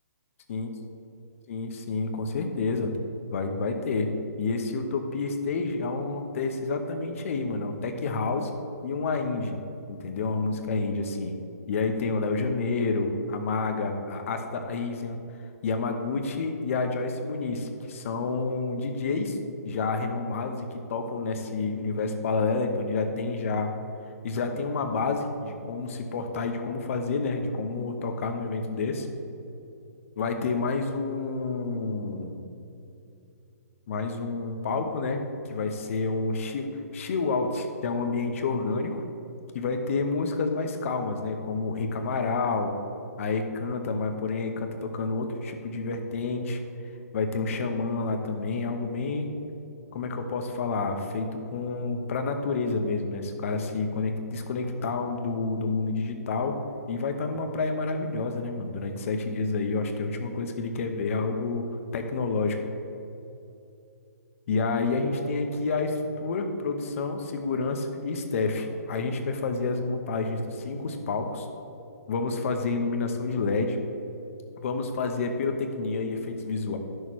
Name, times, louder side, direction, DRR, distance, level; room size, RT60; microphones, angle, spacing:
voice 1, 1.5-2.9 3.3-4.1 4.4-8.5 8.8-9.6 9.9-11.3 11.7-15.2 15.6-19.4 19.6-23.7 24.2-29.1 30.2-32.4 33.9-35.2 35.5-39.0 39.5-42.7 43.2-46.6 47.1-49.3 49.9-56.5 56.9-61.6 61.9-62.6 64.5-71.5 72.1-73.8 74.6-76.8, left 3 dB, 50° left, 5 dB, 0.9 m, -29 dB
10.5 x 6.4 x 3.1 m, 2.7 s
hypercardioid pair, 150°, 9 cm